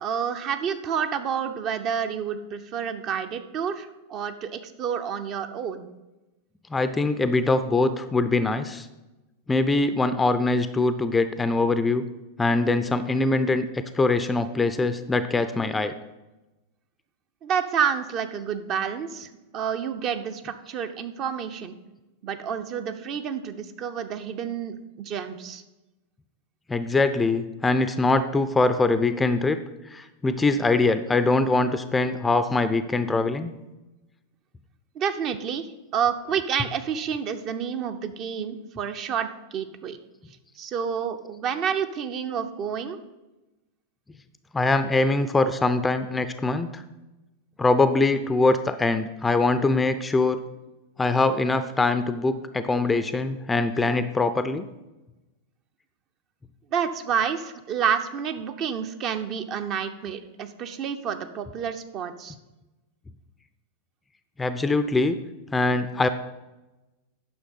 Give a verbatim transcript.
Uh, have you thought about whether you would prefer a guided tour or to explore on your own? I think a bit of both would be nice. Maybe one organized tour to get an overview, and then some independent exploration of places that catch my eye. That sounds like a good balance. Uh, you get the structured information, but also the freedom to discover the hidden gems. Exactly, and it's not too far for a weekend trip, which is ideal. I don't want to spend half my weekend traveling. Definitely, uh, quick and efficient is the name of the game for a short gateway. So, when are you thinking of going? I am aiming for sometime next month, probably towards the end. I want to make sure I have enough time to book accommodation and plan it properly. That's wise. Last minute bookings can be a nightmare, especially for the popular spots. Absolutely, and I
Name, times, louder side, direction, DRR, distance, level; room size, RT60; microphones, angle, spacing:
voice 1, 0.0-5.9 17.4-21.8 22.2-25.6 35.0-40.0 40.6-43.0 56.7-62.3, right 7 dB, 35° right, 8 dB, 0.7 m, -29 dB
voice 2, 6.7-8.9 9.5-12.0 12.4-15.9 26.7-29.6 29.9-33.5 44.5-46.8 47.6-50.4 51.0-54.7 64.4-65.2 65.5-66.1, left 3 dB, 10° left, 11 dB, 0.5 m, -23 dB
9.6 x 6.1 x 5.5 m, 1.0 s
figure-of-eight pair, 90°, 0 cm